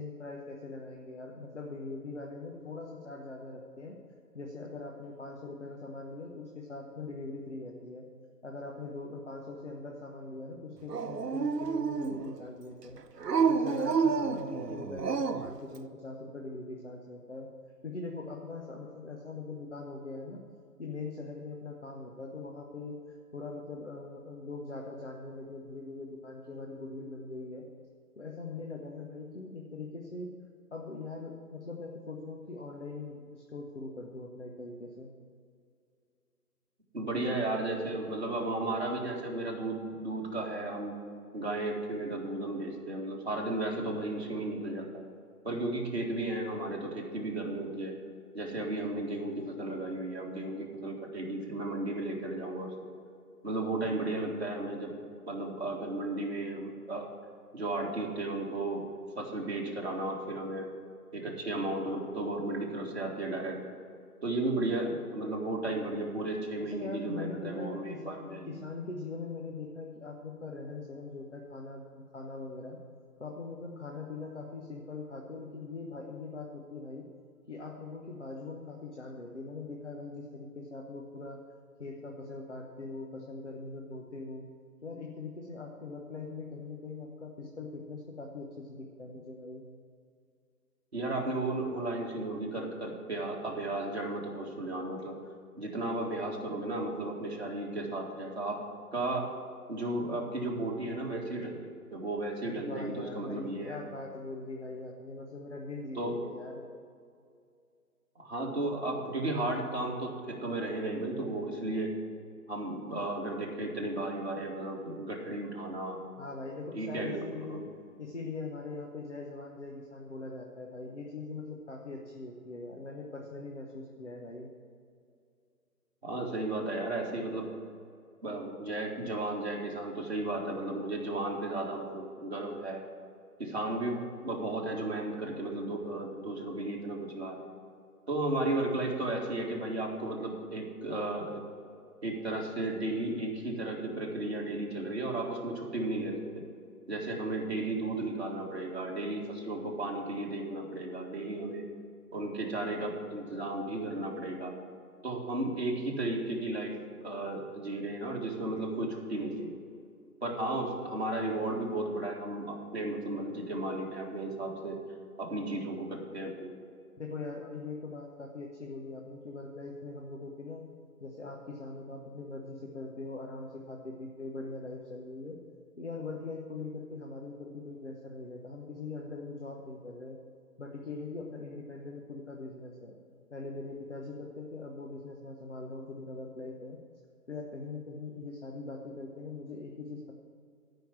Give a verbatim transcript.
Price कैसे लगाएंगे यार, मतलब डिलीवरी वाले में थोड़ा सा चार्ज ज्यादा रखते हैं। जैसे अगर आपने पाँच सौ रुपये का सामान लिया तो उसके साथ में डिलीवरी फ्री रहती है। अगर आपने दो पाँच सौ से अंदर सामान लिया ना तो उसके फिर उसके लिए वो डिलीवरी चार्ज लेते हैं। जैसे अगर आपका सामान गिफ्ट वगैरह है तो मान के चलो पचास रुपये डिलीवरी चार्ज रहता है। क्योंकि देखो अपना सा- मतलब ऐसा मतलब दुकान हो गया है ना कि मेन शहर में अपना काम होता है, तो वहाँ पे थोड़ा मतलब अ, अ, लोग ज्यादा जानने लगे, धीरे धीरे दुकान की हमारी गुडविल बन गई है। तो ऐसा होने लगा है ना भाई कि एक तरीके से अब यार मतलब मैं तो सोच रहा हूँ कि ऑनलाइन स्टोर शुरू कर दूं अपना एक तरीके से। बढ़िया यार। जैसे मतलब अब हमारा भी, जैसे मेरा दूध दूध का है, हम गाय रखे हुए का दूध हम बेचते हैं। मतलब सारा दिन वैसे तो भाई उसी में ही निकल जाता है, पर क्योंकि खेत भी हैं हमारे तो खेती भी करनी होती है। जैसे अभी हमने गेहूं की फसल लगाई हुई है, अब गेहूं की फसल कटेगी फिर मैं मंडी में लेकर जाऊंगा उसे। मतलब वो टाइम बढ़िया लगता है हमें, जब मतलब अगर मंडी में हम अ, जो आड़ती होते हैं उनको फसल बेच कर आना, और फिर हमें एक अच्छी अमाउंट तो गवर्नमेंट की तरफ से आती है डायरेक्ट। तो ये भी बढ़िया, मतलब वो टाइम बढ़िया, पूरे छह वैसे महीने की यार जो मैंने मेहनत है वो मैंने हम एक बार किसान में। किसान के जीवन में मैंने देखा है कि आप लोग का रहन सहन जो होता है, खाना खाना वगैरह, तो आप लोग मतलब खाना पीना काफी सिंपल खाते हो। लेकिन ये भाई ये बात होती है भाई कि आप लोगों के बाजुओं में काफी जान रहती है। मैंने देखा है भाई जिस तरीके से आप लोग पूरा खेत का फसल काटते हो, फसल गर्मी में ढोते हो, तो यार एक तरीके से आपके वर्क लाइफ में कहीं ना कहीं आपका फिजिकल फिटनेस तो काफी अच्छे से दिखता है मुझे भाई। यार आपने वो वो लाइन सुनी होगी, करत करत प्या- अभ्यास जड़ मत हो सुजान। मतलब जितना आप अभ्यास करोगे ना, मतलब अपने शरीर के साथ, जैसा आपका जो आपकी जो बॉडी है ना वैसी ढल वो वैसे ही ढल वाह जाएगी। तो इसका यार मतलब भाई ये क्या है। बात बोल दी भाई आपने, मतलब मेरा दिल तो जीत लिया यार। हाँ, तो आप क्योंकि हार्ड काम तो खेतों में रहेगा ही भाई, तो वो इसलिए हम अ, अगर देखें इतनी भारी भारी मतलब गठड़ी उठाना, हाँ भाई देखो, ठीक है। शायद इसीलिए इसीलिए हमारे यहाँ पे जय जवान जय किसान बोला जाता है भाई। ये चीज मतलब काफी अच्छी होती है यार, मैंने पर्सनली महसूस किया है भाई। हाँ सही बात है यार, ऐसे ही मतलब अ, जय जवान जय किसान तो सही बात है। मतलब मुझे जवान पे ज्यादा मतलब गर्व है। किसान भी ब- बहुत हैं जो मेहनत करके मतलब दू, अ, दूसरों के लिए इतना कुछ ला रहे हैं। तो हमारी वर्क लाइफ तो ऐसी है कि भाई आपको मतलब एक अ, एक तरह से डेली एक ही तरह की प्रक्रिया डेली चल रही है, और आप उसमें छुट्टी भी नहीं ले सकते। जैसे हमें डेली दूध निकालना पड़ेगा, डेली फसलों को पानी के लिए देखना पड़ेगा, डेली हमें उनके चारे का इंतजाम भी करना पड़ेगा। तो हम एक ही तरीके की लाइफ जी रहे हैं, और जिसमें मतलब कोई छुट्टी नहीं है। पर हाँ, उस हमारा रिवॉर्ड भी बहुत बड़ा है। हम अपने मतलब मर्जी के मालिक हैं, अपने हिसाब से अपनी चीजों को करते हैं भाई। देखो यार, ये तो बात काफी अच्छी बोली आपने कि वर्क लाइफ में हम लोगों की ना, जैसे आप किसान हो तो आप अपनी मर्जी से करते हो, आराम से खाते पीते हो, बढ़िया लाइफ चल रही है। तो यार वर्क लाइफ को लेकर के हमारे ऊपर भी कोई प्रेशर नहीं रहता, हम किसी के अंडर में जॉब नहीं कर रहे। बट ये है कि अपना इंडिपेंडेंट खुद का बिजनेस है। पहले मेरे पिताजी करते थे, अब वो बिजनेस मैं संभाल रहा हूँ जो मेरा वर्क लाइफ है। तो यार कहीं ना कहीं ये सारी बातें करके ना मुझे एक ही चीज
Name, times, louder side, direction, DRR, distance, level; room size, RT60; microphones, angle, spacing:
voice 1, 0.0-3.9 4.3-8.0 8.4-13.0 13.5-17.5 17.8-20.4 20.8-22.9 23.3-27.6 28.2-30.3 30.7-35.1 66.6-72.8 73.2-77.0 77.5-81.4 81.8-84.5 84.8-89.6 102.6-106.5 116.2-117.7 118.0-124.5 167.0-170.6 171.0-175.4 175.8-180.2 180.6-183.0 183.3-186.8 187.3-190.1, left 3 dB, 45° left, 0 dB, 1.2 m, -42 dB
Dog, 10.9-12.4 13.2-15.6, right 5 dB, 85° right, 0.8 m, -29 dB
voice 2, 36.9-40.9 41.3-45.0 45.4-47.9 48.3-52.7 53.4-54.9 55.3-57.1 57.5-58.8 59.2-60.7 61.1-63.6 64.2-68.5 90.9-95.2 95.6-98.6 98.9-99.3 99.7-103.8 106.0-106.2 108.2-111.9 112.5-116.0 116.8-117.2 117.5-117.6 126.0-127.5 128.2-132.8 133.4-137.5 138.1-141.4 142.0-146.4 146.9-151.6 152.1-154.5 155.0-159.5 160.2-164.8 165.2-166.5, right 2 dB, 40° right, -2 dB, 2.0 m, -34 dB
13.5 x 5.8 x 7.2 m, 2.3 s
figure-of-eight pair, 170°, 47 cm